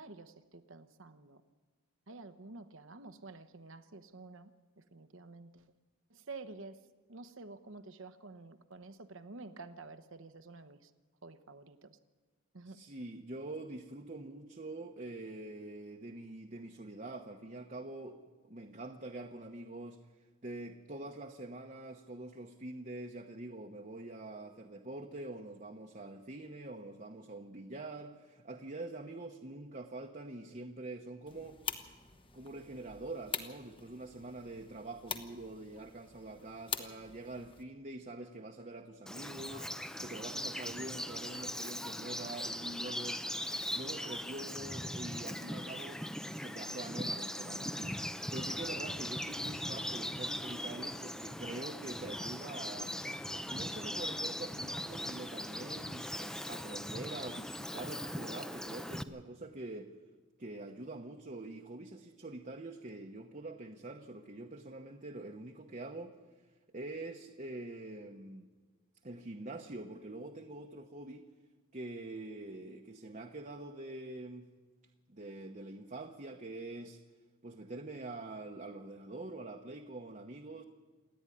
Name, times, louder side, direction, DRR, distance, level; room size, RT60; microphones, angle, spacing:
voice 1, 0.0-1.4 2.1-4.5 4.8-5.7 6.1-6.8 7.1-10.9 11.2-12.0 12.5-12.8, right 3 dB, 60° right, 11 dB, 1.0 m, -50 dB
voice 2, 12.6-18.2 18.5-20.0 20.4-31.6 32.3-43.3 43.7-46.0 46.3-53.0 53.5-59.9 60.4-66.1 66.7-68.5 69.0-71.3 71.7-74.5 75.1-77.0 77.4-80.6, right 2 dB, 35° right, 2 dB, 1.0 m, -45 dB
sound 1, 31.3-37.6, left 6 dB, 25° left, 1.1 m, -44 dB
Bird vocalization bird call bird song, 39.1-59.0, left 1 dB, 5° left, 0.5 m, -40 dB
28.0 x 9.8 x 9.9 m, 1.4 s
head